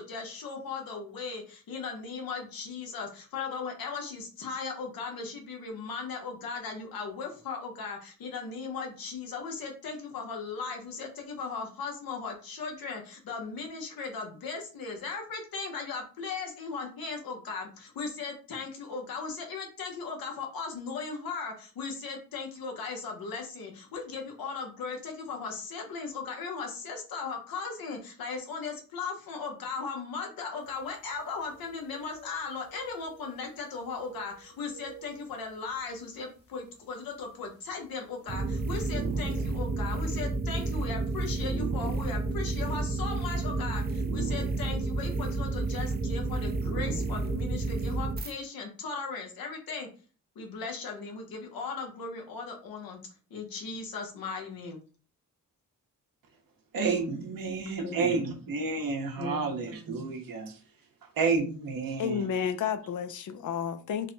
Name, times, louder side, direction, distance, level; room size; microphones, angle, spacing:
voice 1, 0.0-49.9 50.3-53.0 53.3-54.8 57.8-58.3 59.2-59.5, left 4 dB, 85° left, 1.1 m, -37 dB
sound 1, 30.7-30.8 31.1-32.4 32.6-33.6 33.8-36.0 36.4-36.6 37.2-37.5 38.5-38.6 39.0-39.1, right 4 dB, 40° left, 1.0 m, -50 dB
sound 2, 38.3-48.3, right 3 dB, 30° right, 0.5 m, -30 dB
voice 2, 56.7-60.6 61.2-62.3, right 4 dB, 75° right, 1.1 m, -30 dB
voice 3, 62.0-64.1, left 7 dB, 60° left, 0.5 m, -31 dB
3.3 x 2.2 x 3.9 m
cardioid pair, 90°, 34 cm